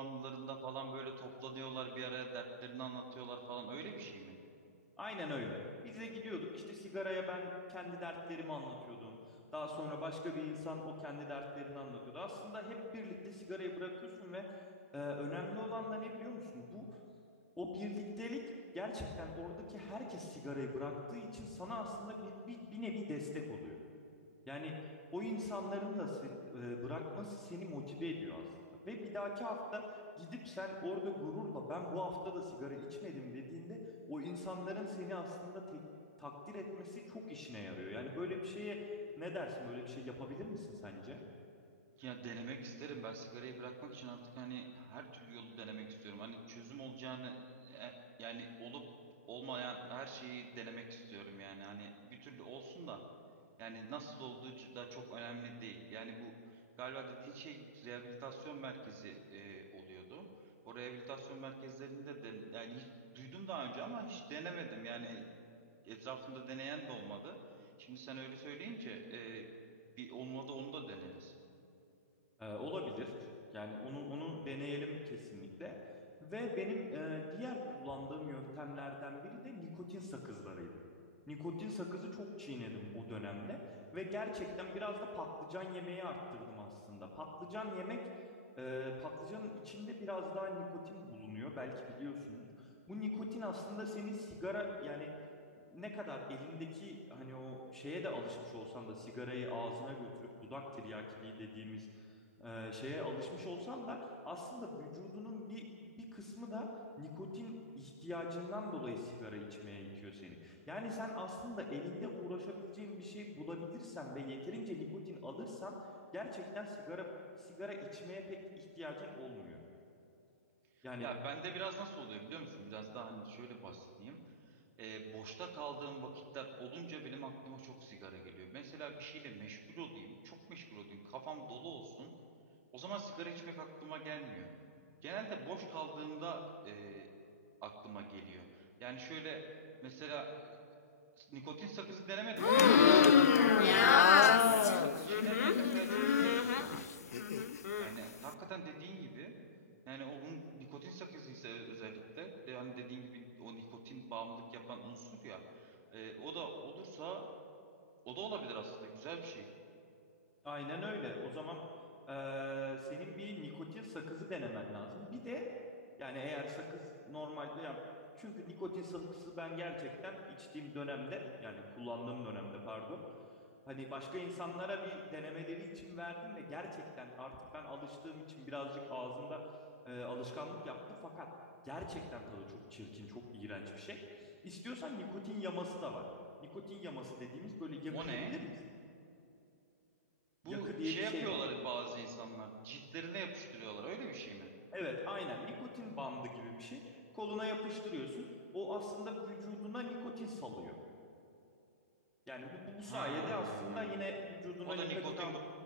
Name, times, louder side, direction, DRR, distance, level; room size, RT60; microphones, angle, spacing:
voice 1, 0.0-4.4 42.0-47.9 48.2-48.8 49.3-53.0 53.6-60.3 60.6-65.2 65.8-69.5 70.0-71.3 121.0-124.2 124.5-132.1 132.7-134.5 135.0-137.1 137.6-139.4 139.8-140.6 141.2-146.9 147.8-149.3 149.9-157.3 158.0-159.5 187.9-188.3 190.4-194.5 202.8-203.9 204.6-205.4, right 5 dB, 25° right, 2 dB, 3.0 m, -45 dB
voice 2, 5.0-5.6 5.8-14.4 14.9-16.9 17.6-18.4 18.7-23.8 24.5-24.7 25.1-28.4 28.7-35.8 36.2-38.8 39.2-41.2 72.4-73.1 73.5-75.8 76.2-80.7 81.3-88.0 88.6-95.1 95.7-106.7 107.0-115.7 116.1-117.1 117.4-119.6 120.8-121.1 160.4-161.6 162.1-165.5 166.0-167.8 168.2-173.0 173.7-179.4 179.8-180.8 181.0-181.3 181.6-186.0 186.5-188.5 190.5-191.4 194.7-198.3 198.5-200.8 202.3-205.4, left 2 dB, 5° left, -2 dB, 2.6 m, -43 dB
sound 1, 142.4-146.8 147.1-147.9, left 7 dB, 75° left, 0.9 m, -27 dB
23.5 x 12.0 x 9.6 m, 2.8 s
hypercardioid pair, 135°, 9 cm